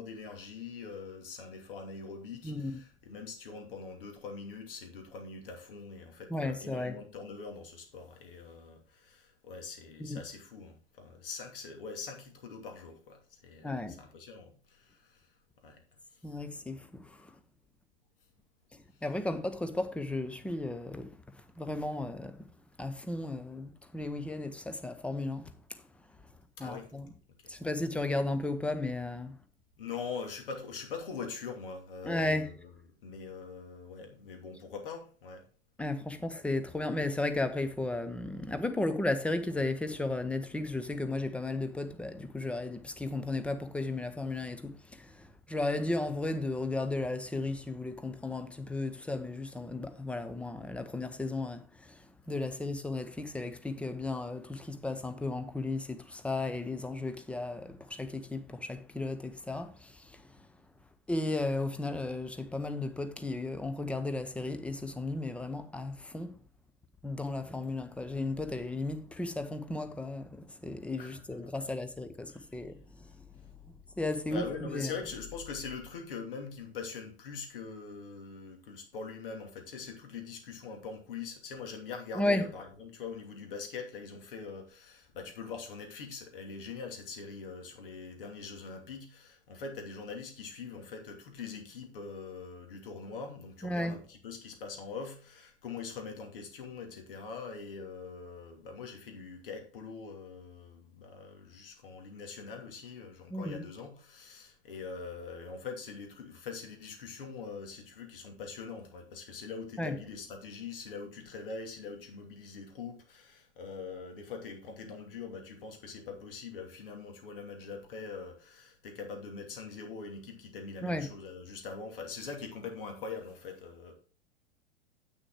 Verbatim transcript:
d'énergie, euh, c'est un effort anaérobique, mm. et même si tu rentres pendant deux trois minutes, c'est deux trois minutes à fond, et en fait, ouais, il y a énormément de turnover dans ce sport, et euh, ouais, c'est mm. assez fou, hein. Enfin, cinq, ouais, cinq litres d'eau par jour, quoi. C'est ouais. impressionnant. Ouais. C'est vrai que c'est fou. Et après, comme autre sport que je suis euh, vraiment euh, à fond euh, tous les week-ends et tout ça, c'est la Formule un. Alors, ah oui. okay. Je sais pas si tu regardes un peu ou pas, mais... Euh... Non, je suis pas trop, je suis pas trop voiture, moi. Euh, ouais. Mais, euh, ouais. mais bon, pourquoi pas, ouais. Ouais, franchement, c'est trop bien. Mais c'est vrai qu'après, il faut... euh, Après, pour le coup, la série qu'ils avaient fait sur euh, Netflix, je sais que moi, j'ai pas mal de potes. Bah, du coup, je leur ai dit, parce qu'ils comprenaient pas pourquoi j'aimais la Formule un et tout. Je leur ai dit, en vrai, de regarder la série si vous voulez comprendre un petit peu et tout ça. Mais juste en mode, bah, voilà, au moins, la première saison euh, de la série sur Netflix, elle explique bien euh, tout ce qui se passe un peu en coulisses et tout ça. Et les enjeux qu'il y a pour chaque équipe, pour chaque pilote, et cetera. Et euh, au final, euh, j'ai pas mal de potes qui euh, ont regardé la série et se sont mis mais vraiment à fond dans la Formule un, quoi. J'ai une pote, elle est limite plus à fond que moi, quoi. C'est... Et juste euh, grâce à la série, quoi. C'est, c'est assez bah, ouf. Ouais, non, mais... C'est vrai que je, je pense que c'est le truc euh, même qui me passionne plus que, que le sport lui-même, en fait. Tu sais, c'est toutes les discussions un peu en coulisses. Tu sais, moi, j'aime bien regarder, ouais. euh, par exemple, tu vois, au niveau du basket, là, ils ont fait... Euh, bah, tu peux le voir sur Netflix. Elle est géniale, cette série, euh, sur les derniers Jeux Olympiques. En fait, tu as des journalistes qui suivent en fait, toutes les équipes euh, du tournoi. Donc, tu regardes ouais. un petit peu ce qui se passe en off, comment ils se remettent en question, et cetera. Et euh, bah, moi, j'ai fait du kayak polo euh, bah, jusqu'en Ligue nationale aussi, encore mmh. il y a deux ans. Et, euh, et en fait, c'est des, trucs, en fait, c'est des discussions, euh, si tu veux, qui sont passionnantes. Ouais, parce que c'est là où tu établis ouais. des stratégies, c'est là où tu te réveilles, c'est là où tu mobilises des troupes. Euh, des fois, t'es, quand tu es dans le dur, bah, tu penses que c'est pas possible. Euh, finalement, tu vois le match d'après... Euh, tu es capable de mettre cinq zéro à une équipe qui t'a mis la ouais. même chose euh, juste avant. Enfin, c'est ça qui est complètement incroyable, en fait. Euh...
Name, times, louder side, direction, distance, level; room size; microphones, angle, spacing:
voice 1, 0.0-15.3 15.6-15.8 18.9-19.0 26.6-26.9 27.4-27.6 29.8-32.6 33.0-35.5 71.0-71.7 72.3-72.6 74.3-123.9, left 5 dB, 55° left, 2.7 m, -43 dB
voice 2, 6.3-7.0 10.0-10.2 13.6-14.0 16.2-17.3 19.0-22.5 22.8-25.8 26.6-27.1 27.5-29.4 32.0-32.5 35.8-60.3 61.1-66.4 67.0-73.1 74.0-74.9 82.2-82.4 93.6-94.0 103.3-103.6 109.8-110.0 120.8-121.1, left 2 dB, 5° left, 0.8 m, -34 dB
8.9 x 6.3 x 4.7 m
figure-of-eight pair, 95°, 32 cm